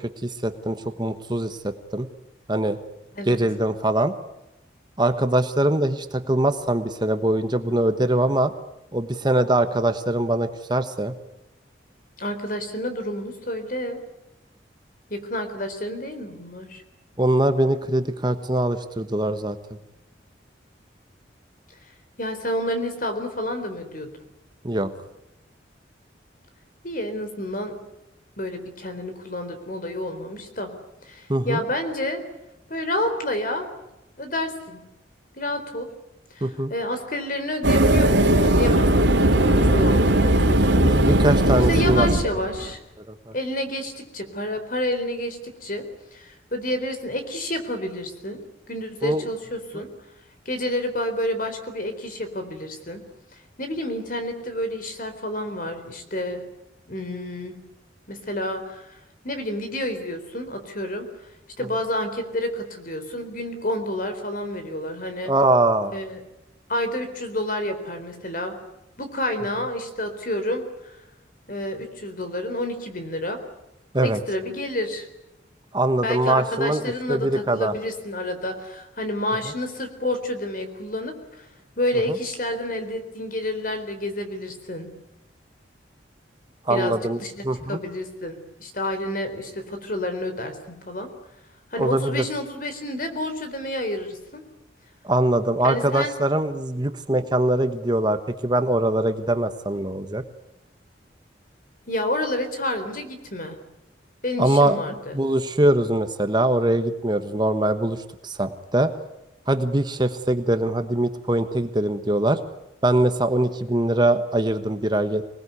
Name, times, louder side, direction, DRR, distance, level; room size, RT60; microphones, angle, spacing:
voice 1, 0.2-2.1 2.5-2.8 3.3-4.1 5.0-8.5 8.9-11.1 17.2-19.6 24.6-24.9 31.3-31.6 36.4-36.7 40.8-42.1 43.0-43.3 49.0-49.2 65.3-65.9 73.9-74.2 75.7-76.8 77.1-77.7 82.1-82.2 86.7-87.2 87.4-87.8 91.8-92.2 95.0-100.2 104.4-104.8 105.1-108.9 109.5-112.4 112.8-115.2, right 1 dB, 25° right, 9 dB, 1.2 m, -22 dB
voice 2, 12.2-14.0 15.1-16.8 22.2-24.1 26.8-27.7 28.4-30.7 31.0-32.2 32.7-33.6 34.2-34.8 35.4-35.9 36.3-41.0 41.7-42.8 43.3-45.8 46.1-48.4 48.7-49.9 50.5-53.0 53.6-56.4 56.9-57.6 58.1-59.0 59.2-61.1 61.6-65.3 65.9-66.2 66.7-68.6 69.0-71.0 71.5-73.4 74.0-75.1 76.0-81.5 81.8-84.9 86.7-91.1 91.7-94.4 95.6-96.2 101.9-103.6 104.2-105.2, left 1 dB, 45° left, 7 dB, 4.1 m, -29 dB
sound 1, 37.6-42.7, right 1 dB, 80° right, 3.1 m, -18 dB
26.0 x 19.5 x 9.7 m, 0.93 s
head